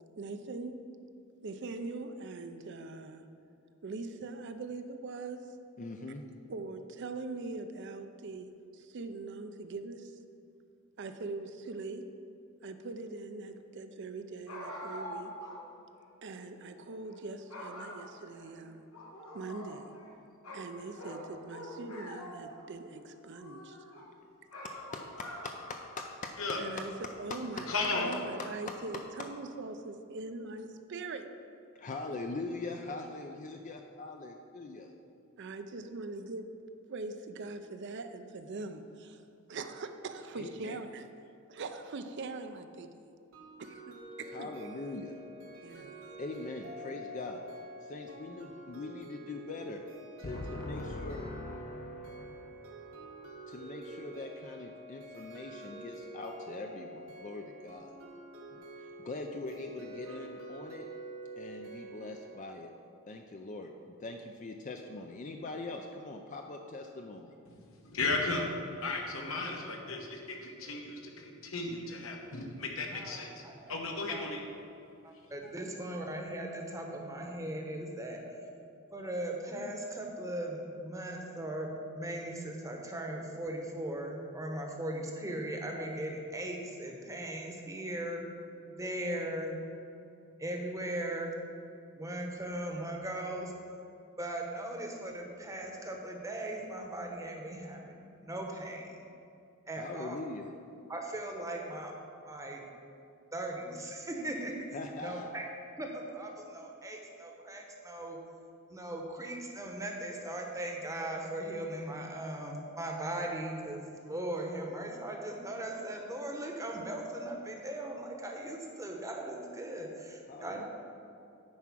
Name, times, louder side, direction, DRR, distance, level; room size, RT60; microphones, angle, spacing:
voice 1, 0.2-0.7 1.4-3.2 3.8-5.5 6.5-10.2 11.0-12.1 12.6-15.3 16.2-18.9 19.3-19.8 20.5-23.8 26.6-27.7 28.0-31.3 35.4-36.5 36.9-39.2 39.5-41.1 41.5-43.0 43.6-44.7 45.6-45.9, right 3 dB, 55° right, 8 dB, 0.5 m, -42 dB
voice 2, 5.8-6.2 24.6-25.0 25.4-26.3 27.3-27.6 28.4-28.5 31.7-34.9 40.3-40.8 44.3-45.1 46.2-47.4 47.8-49.8 50.2-53.2 53.5-57.9 58.5-60.9 61.4-62.7 63.0-67.3 99.8-100.5 104.7-105.3 120.3-120.6, left 3 dB, 35° left, 3 dB, 0.4 m, -42 dB
sound 1, 14.5-15.6 16.0-16.1 16.9-17.2 17.5-18.5 18.9-20.1 20.4-22.7 23.2-24.0 24.5-25.8, equal, 90° left, 1.6 m, -45 dB
voice 3, 27.7-28.1 67.4-68.5 68.8-73.3 73.7-74.4 75.4-75.5, left 3 dB, 70° left, 1 dB, 1.2 m, -35 dB
Felt Bells Melody, 43.3-62.5, right 2 dB, 80° right, 1.4 m, -47 dB
voice 4, 72.9-73.8 74.1-74.3 75.0-78.2 78.9-88.2 88.7-89.5 90.4-91.3 92.0-93.5 94.2-99.0 99.7-100.2 100.9-101.9 102.2-102.6 103.3-104.7 105.0-105.5 105.8-108.2 108.7-120.6, right 1 dB, 15° right, 1 dB, 0.9 m, -38 dB
9.5 x 4.6 x 6.1 m, 2.5 s
head